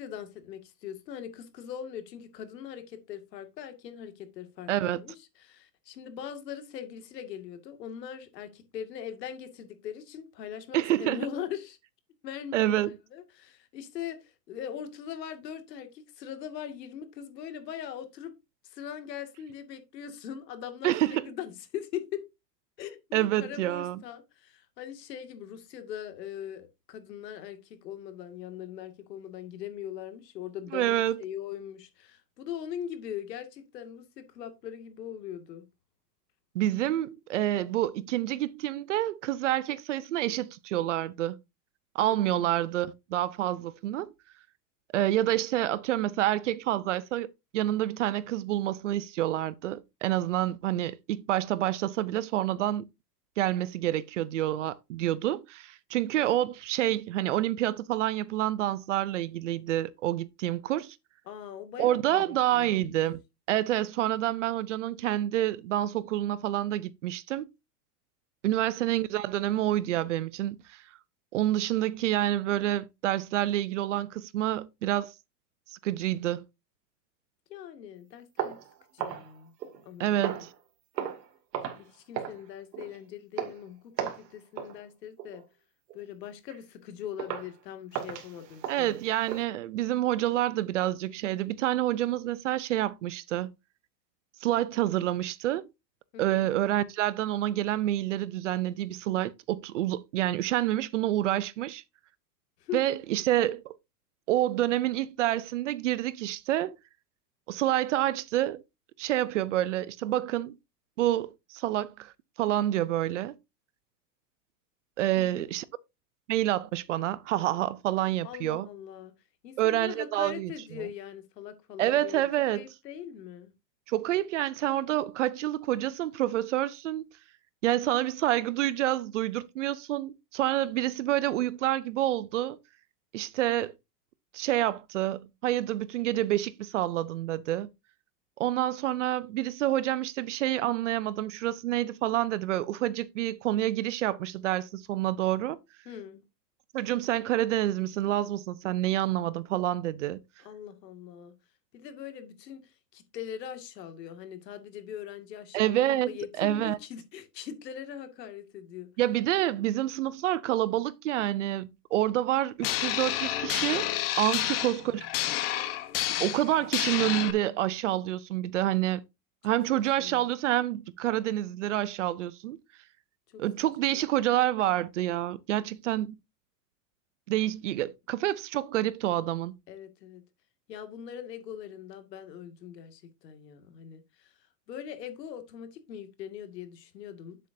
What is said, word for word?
dans etmek istiyorsun. Hani kız kız olmuyor çünkü kadının hareketleri farklı, erkeğin hareketleri Evet. farklıymış. Şimdi bazıları sevgilisiyle geliyordu. Onlar erkeklerini evden getirdikleri için paylaşmak istemiyorlar. Evet. Vermiyorlardı. İşte e, ortada var dört erkek, sırada var yirmi kız. Böyle bayağı oturup sıran gelsin diye bekliyorsun. Adamlar sürekli dans ediyor. Ve Evet para ya. boşsa hani şey gibi Rusya'da e, kadınlar erkek olmadan yanlarında erkek olmadan giremiyorlarmış ya orada döngü Evet. şeyi oymuş. Bu da onun gibi gerçekten Rusya klapları gibi oluyordu. Bizim e, bu ikinci gittiğimde kız ve erkek sayısını eşit tutuyorlardı. Hmm. Almıyorlardı daha fazlasını. E, ya da işte atıyorum mesela erkek fazlaysa yanında bir tane kız bulmasını istiyorlardı. En azından hani ilk başta başlasa bile sonradan gelmesi gerekiyor diyor, diyordu. Çünkü o şey hani olimpiyatı falan yapılan danslarla ilgiliydi o gittiğim kurs. Aa, o bayağı Orada daha iyiydi. keyifliymiş. Evet, evet, sonradan ben hocanın kendi dans okuluna falan da gitmiştim. Üniversitenin en güzel dönemi oydu ya benim için. Onun dışındaki yani böyle derslerle ilgili olan kısmı biraz sıkıcıydı. Yani dersler hep sıkıcı ya. Ama Evet. hiç kimsenin dersi eğlenceli değil ama hukuk fakültesinin dersleri de böyle başka bir sıkıcı olabilir. Tam bir şey yapamadım şu Evet an. yani bizim hocalar da birazcık şeydi. Bir tane hocamız mesela şey yapmıştı. Slide hazırlamıştı. Hı Ee, hı. öğrencilerden ona gelen mailleri düzenlediği bir slide. O, uz- yani üşenmemiş, buna uğraşmış. Ve işte o dönemin ilk dersinde girdik işte. O slaytı açtı. Şey yapıyor böyle işte bakın bu salak falan diyor böyle. Ee, işte mail atmış bana. Ha ha ha falan Allah yapıyor. Allah. İnsanlara Öğrenciye dalga hakaret ediyor geçiyor. yani salak falan Evet, diyerek. Çok evet. ayıp değil mi? Çok ayıp yani sen orada kaç yıllık hocasın, profesörsün. Yani sana bir saygı duyacağız, duydurtmuyorsun. Sonra birisi böyle uyuklar gibi oldu. İşte şey yaptı. Hayırdır bütün gece beşik mi salladın dedi. Ondan sonra birisi hocam işte bir şey anlayamadım. Şurası neydi falan dedi. Böyle ufacık bir konuya giriş yapmıştı dersin sonuna doğru. Hı. Çocuğum sen Karadeniz misin, Laz mısın sen neyi anlamadın falan dedi. Allah Allah. Bir de böyle bütün kitleleri aşağılıyor. Hani sadece bir öğrenciyi aşağılamakla Evet, yetinmiyor. evet. Kit kitlelere hakaret ediyor. Ya bir de bizim sınıflar kalabalık yani. Orada var üç yüz dört yüz kişi. Amfi koskoca. O kadar kişinin önünde aşağılıyorsun bir de hani. Hem Çok çocuğu saçma. aşağılıyorsun hem Karadenizlileri aşağılıyorsun. Çok Çok saçma. değişik hocalar vardı ya. Gerçekten değiş kafa yapısı çok garipti o adamın. Evet, evet. Ya bunların egolarından ben öldüm gerçekten ya. Hani böyle ego otomatik mi yükleniyor diye düşünüyordum.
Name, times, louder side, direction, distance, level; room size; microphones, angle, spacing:
voice 1, 0.0-11.8 12.2-18.3 18.6-22.3 22.8-35.6 42.0-42.5 61.3-62.2 62.5-63.0 77.5-78.6 78.9-79.5 79.8-80.5 81.7-85.4 85.9-89.0 96.1-96.5 102.6-102.8 115.2-115.5 118.2-119.1 119.4-122.2 122.5-123.5 145.9-146.2 150.4-151.3 151.7-158.9 164.3-164.7 169.7-170.2 173.3-174.0 179.7-180.2 180.7-184.3 184.7-187.4, left 9 dB, 80° left, 2.2 m, -41 dB
voice 2, 4.7-5.0 10.7-11.2 12.5-13.0 20.8-21.3 23.1-24.0 30.7-31.2 36.5-41.4 41.9-44.1 44.9-52.9 53.4-61.0 61.8-63.2 63.5-67.5 68.4-70.8 71.3-75.1 75.8-76.4 80.0-80.5 88.7-93.5 94.4-95.7 96.2-101.8 102.7-103.8 104.3-106.8 107.5-108.6 109.0-110.5 111.0-112.1 112.4-113.4 115.0-115.6 116.3-118.7 119.6-120.9 121.8-122.6 123.9-127.0 127.6-132.6 133.1-133.7 134.3-137.7 138.4-145.6 146.7-150.2 155.5-156.8 159.0-163.9 164.2-165.1 166.2-169.0 169.4-172.6 173.4-176.2 177.3-179.5, right 13 dB, 50° right, 0.5 m, -28 dB
sound 1, 78.4-79.9 80.2-80.6 80.9-81.3 81.5-81.9 82.1-82.4 82.7-83.0 83.4-83.6 84.0-84.3 84.6-84.8 85.2-85.4 85.9-86.0 86.5-86.6 87.2-87.5 87.9-89.4, right 9 dB, 80° right, 2.6 m, -36 dB
sound 2, 162.6-167.3, left 13 dB, 35° left, 0.9 m, -30 dB
9.5 x 7.7 x 2.6 m
supercardioid pair, 175°, 49 cm